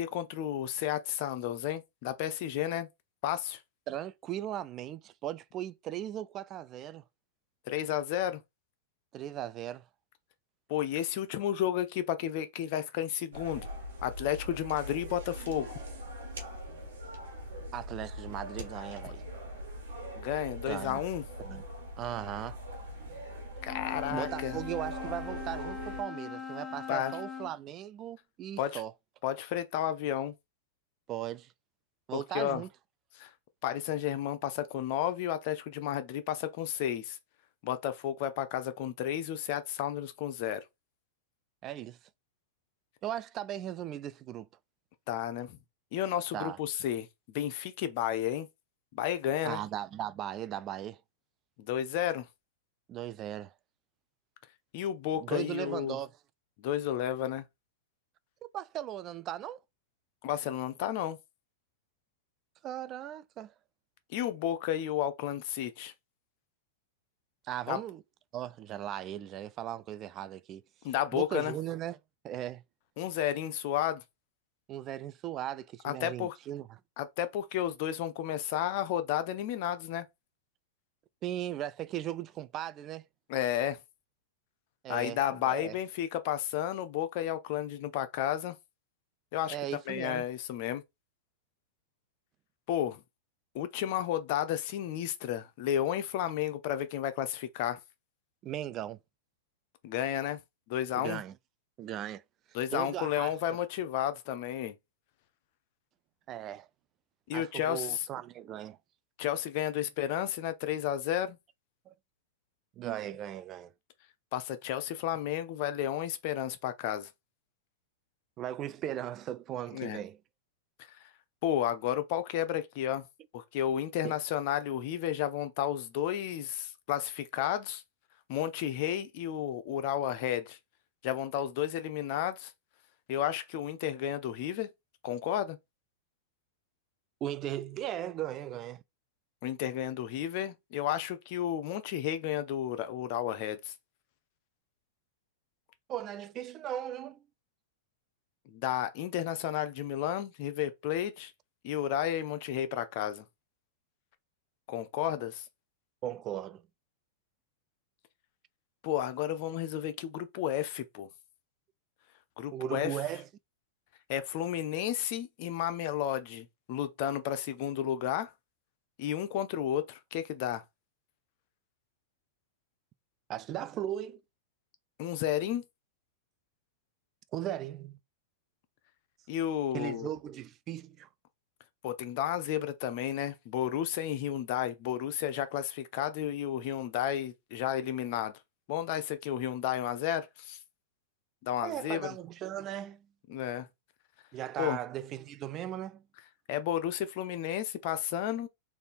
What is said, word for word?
contra o Seattle Sounders, hein? Da P S G, né? Fácil. Tranquilamente. Pode pôr aí três ou quatro a zero. três a zero? três a zero. Pô, e esse último jogo aqui, pra quem, vê, quem vai ficar em segundo? Atlético de Madrid e Botafogo. Atlético de Madrid ganha, velho. Ganha? dois a um? Aham. Uhum. Caraca. Botafogo eu acho que vai voltar junto com o Palmeiras. Que vai passar vai. só o Flamengo e pode, só. Pode fretar o avião. Pode. Voltar Porque, junto. Ó, Paris Saint-Germain passa com nove e o Atlético de Madrid passa com seis. Botafogo vai pra casa com três e o Seattle Sounders com zero. É isso. Eu acho que tá bem resumido esse grupo. Tá, né? E o nosso tá. grupo C? Benfica e Bahia, hein? Bahia ganha, ah, né? Ah, da, da Bahia, da Bahia. dois a zero? dois a zero. E o Boca dois do Lewandowski. dois do Leva, né? E o Barcelona não tá, não? O Barcelona não tá, não. Caraca. E o Boca e o Auckland City? Ah, vamos... Ó, oh, já lá ele, já ia falar uma coisa errada aqui. Da Boca, Boca né? Júnior, né? É. Um zerinho suado. Um zerinho suado. Que time até, por... até porque os dois vão começar a rodada eliminados, né? Sim, vai ser aquele jogo de compadre, né? É. é Aí da Bahia é. e Benfica passando, Boca e Auckland indo pra casa. Eu acho é que também mesmo. é isso mesmo. Pô, última rodada sinistra. Leão e Flamengo pra ver quem vai classificar. Mengão. Ganha, né? dois a um? Ganha. Ganha. dois a um com o Leão vai motivado também. É. E acho o Chelsea... O Flamengo ganha. Chelsea ganha do Esperance, né? três a zero. Ganha, ganha, ganha. Passa Chelsea e Flamengo, vai Leão e Esperance pra casa. Vai com Esperança pro ano que vem. Pô, agora o pau quebra aqui, ó. Porque o Internacional e o River já vão estar os dois classificados. Monterrey e o Urawa Red já vão estar os dois eliminados. Eu acho que o Inter ganha do River. Concorda? O Inter... É, ganha, ganha. O Inter ganha do River. Eu acho que o Monterrey ganha do Urawa Reds. Pô, não é difícil não, viu? Da Internacional de Milão, River Plate e Uraia e Monterrey pra casa. Concordas? Concordo. Pô, agora vamos resolver aqui o grupo F, pô. Grupo, grupo F, F é Fluminense e Mamelodi lutando pra segundo lugar. E um contra o outro, o que que dá? Acho que dá Flu, hein? Um zerinho? Um zerinho. E o... Aquele jogo difícil. Pô, tem que dar uma zebra também, né? Borussia e Hyundai. Borussia já classificado e o Hyundai já eliminado. Vamos dar isso aqui, o Hyundai um a zero? Dá uma é, zebra. Pra dar um tchan, né? É. Já tá Pô, definido mesmo, né? É Borussia e Fluminense passando.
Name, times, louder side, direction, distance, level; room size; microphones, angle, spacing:
voice 1, 0.0-2.9 3.2-3.6 7.7-8.4 10.7-13.7 14.0-15.7 20.2-21.2 23.6-24.6 26.9-27.1 28.6-28.8 29.2-30.3 32.1-32.6 33.2-33.3 33.6-37.2 37.6-40.6 45.1-45.5 45.9-47.1 47.3-48.5 48.9-49.6 51.6-52.3 54.7-56.0 56.6-57.4 60.2-61.2 64.1-65.9 67.7-67.8 70.8-71.5 73.0-74.0 75.8-76.4 77.0-80.0 83.3-83.8 84.9-88.6 89.3-89.6 89.9-90.8 92.7-93.0 93.5-97.8 99.8-100.4 100.7-101.2 102.5-104.7 107.3-108.0 109.2-111.4 114.3-117.1 119.7-120.0 121.4-123.0 123.3-127.8 128.3-130.6 131.0-132.5 133.1-134.7 135.0-135.6 139.4-143.7 148.5-151.3 151.6-153.2 154.7-155.5 158.8-161.1 162.4-162.9 164.1-168.3 169.0-170.6 175.0-175.6 179.3-180.1 181.8-188.3 188.7-190.6 191.4-192.1 193.3-193.7 194.6-194.8 196.5-198.5, left 11 dB, 55° left, 0.7 m, -32 dB
voice 2, 3.9-7.0 9.1-9.8 17.7-19.2 20.7-21.0 21.4-21.6 22.0-22.6 24.1-28.9 31.1-31.5 32.1-32.7 41.6-42.0 43.0-44.5 46.3-46.6 49.4-51.0 52.9-53.5 55.2-56.1 58.5-59.6 62.6-63.5 67.4-68.0 68.3-70.6 71.1-72.0 72.2-72.6 74.7-76.7 81.2-83.1 84.8-85.2 85.4-85.7 89.5-90.2 98.4-99.0 100.9-101.4 101.8-102.2 102.7-103.3 106.3-106.7 107.3-108.8 111.9-112.0 112.8-113.7 118.4-120.2 124.0-124.2 137.2-138.8 145.9-147.2 156.0-156.6 162.5-163.3 173.3-174.2 177.3-178.0 179.7-181.1 191.6-193.1 194.3-196.0, right 12 dB, 35° right, 0.3 m, -37 dB
sound 1, 13.3-26.0, equal, 80° right, 1.6 m, -42 dB
Wind instrument woodwind instrument, 23.6-27.5, left 6 dB, 15° left, 0.8 m, -41 dB
3.5 x 2.5 x 4.2 m
hypercardioid pair, 120°, 0 cm